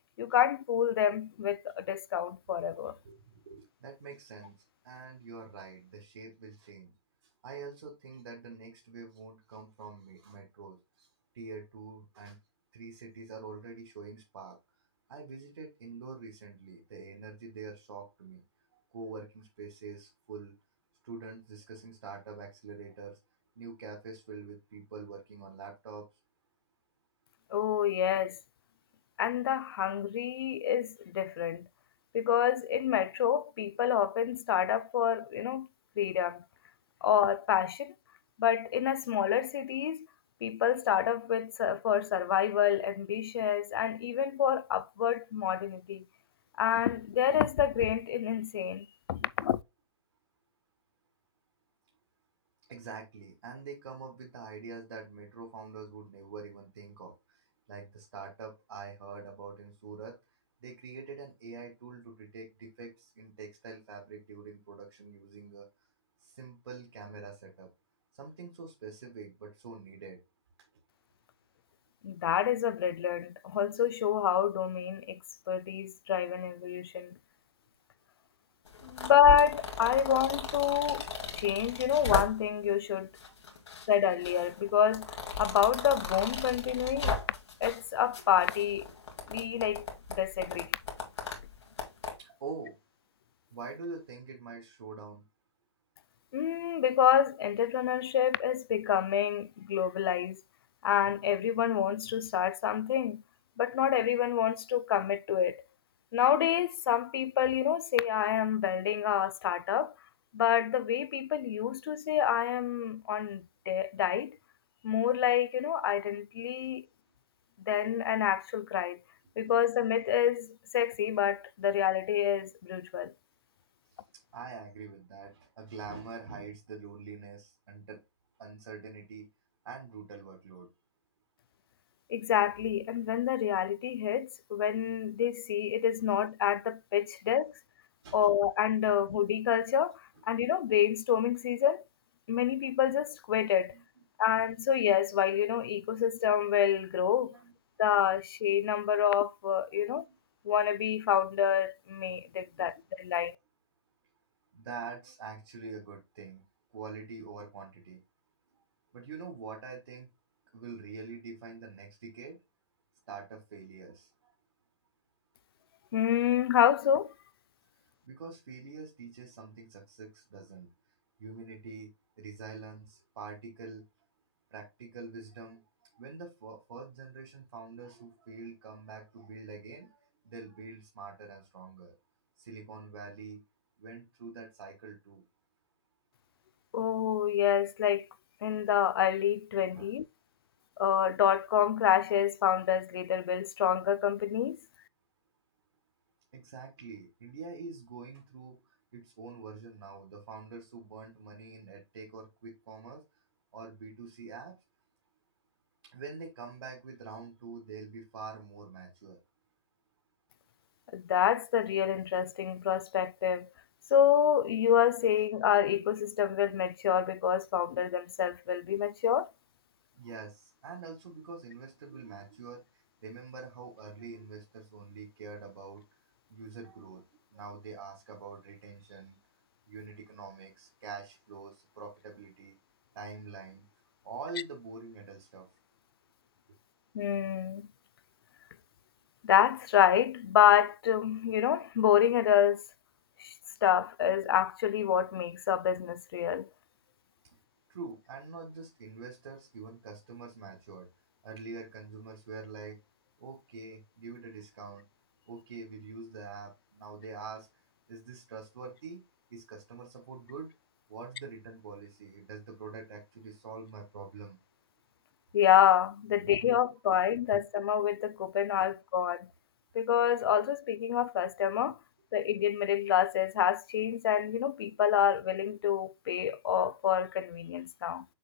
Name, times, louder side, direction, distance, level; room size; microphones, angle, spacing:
voice 1, 0.2-2.9 27.5-28.4 29.2-31.7 32.1-35.7 36.0-36.4 37.0-37.9 38.4-40.1 40.4-46.0 46.6-49.6 72.0-75.2 75.5-77.2 78.8-81.1 81.4-83.1 83.9-87.2 87.6-88.8 89.3-89.9 90.2-90.7 96.3-100.4 100.8-103.2 103.6-105.6 106.1-109.9 110.3-114.4 114.8-116.8 117.6-119.0 119.4-123.1 132.1-137.5 138.1-140.0 140.3-141.8 142.3-143.7 144.2-147.3 147.8-150.0 150.5-153.3 165.9-167.1 186.7-188.1 188.4-190.1 190.8-194.6 210.9-213.5 213.9-219.3 236.9-237.7 239.2-242.6 243.2-243.3 243.6-246.5 265.3-269.3 269.7-271.8 272.1-278.0, left 10 dB, 60° left, 0.4 m, -28 dB
voice 2, 3.0-4.6 4.8-6.9 7.4-11.1 11.3-12.4 12.7-14.6 15.1-18.4 18.7-20.5 21.0-23.2 23.6-26.1 52.7-60.2 60.6-65.7 66.2-67.7 68.2-70.2 79.0-79.1 83.5-83.6 92.2-92.8 93.5-95.2 124.3-128.0 128.4-129.3 129.6-130.7 138.0-138.3 143.7-144.0 147.3-147.5 149.7-149.8 152.4-152.8 154.5-156.4 156.7-158.0 158.9-160.1 160.5-162.4 163.1-164.3 168.0-170.7 171.2-171.9 172.2-173.8 174.5-175.6 175.9-181.9 182.4-183.4 183.8-185.2 189.7-190.0 196.3-198.6 198.9-203.0 203.5-204.6 205.8-209.2 219.9-225.8 226.3-227.0 227.3-229.2 229.7-232.5 232.9-233.6 234.0-235.5 247.3-247.4 247.7-250.9 251.2-252.8 253.2-254.9 255.3-257.5 257.9-259.0 259.3-260.5 260.9-264.4 266.2-266.5 266.9-267.0, right 5 dB, 75° right, 1.9 m, -45 dB
sound 1, 78.7-82.7 83.2-83.9 84.2-87.8 88.1-92.1, left 5 dB, 90° left, 2.2 m, -36 dB
6.6 x 6.3 x 2.2 m
hypercardioid pair, 155°, 14 cm